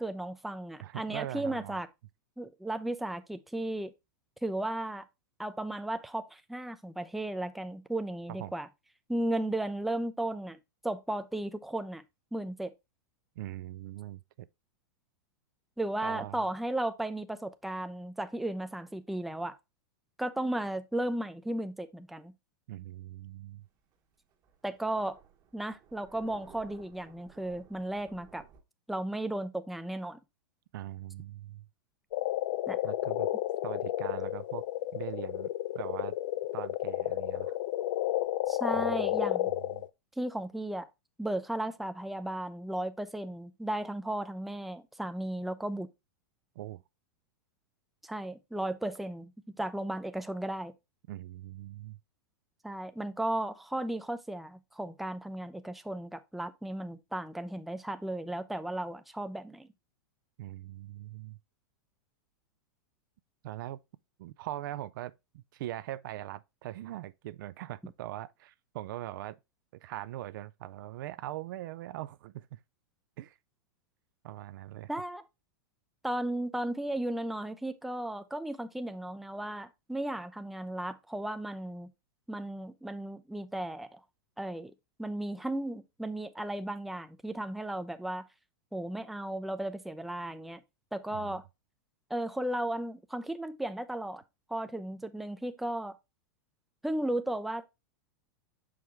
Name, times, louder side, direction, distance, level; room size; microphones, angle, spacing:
voice 1, 0.0-1.9 2.4-3.9 4.4-5.1 5.4-8.7 9.1-10.6 10.8-12.0 12.3-12.7 15.8-19.6 20.2-22.3 24.6-25.2 25.5-28.4 28.9-30.2 32.7-32.8 38.5-39.5 40.2-40.9 41.2-45.9 48.0-49.3 49.6-50.7 52.6-59.7 74.9-75.2 76.0-81.9 82.3-84.0 84.4-84.7 85.0-88.3 88.7-90.6 90.9-91.4 92.1-94.2 94.5-96.0 96.8-97.7, right 1 dB, ahead, 0.4 m, -35 dB
voice 2, 0.8-1.8 8.3-8.5 13.4-14.5 16.0-16.4 22.7-23.7 30.7-31.6 32.8-33.3 33.6-34.7 34.9-36.2 36.5-37.6 38.7-39.2 39.5-39.9 46.6-46.8 51.1-52.0 60.4-61.4 63.4-63.8 64.2-69.4 69.7-72.6 73.2-73.4 74.2-74.9 91.1-91.4, right 14 dB, 65° right, 0.4 m, -41 dB
Thunder, 23.6-28.6, right 8 dB, 35° right, 1.1 m, -57 dB
sound 1, 32.1-39.9, left 14 dB, 65° left, 0.4 m, -32 dB
5.8 x 4.8 x 3.3 m
hypercardioid pair, 130°, 11 cm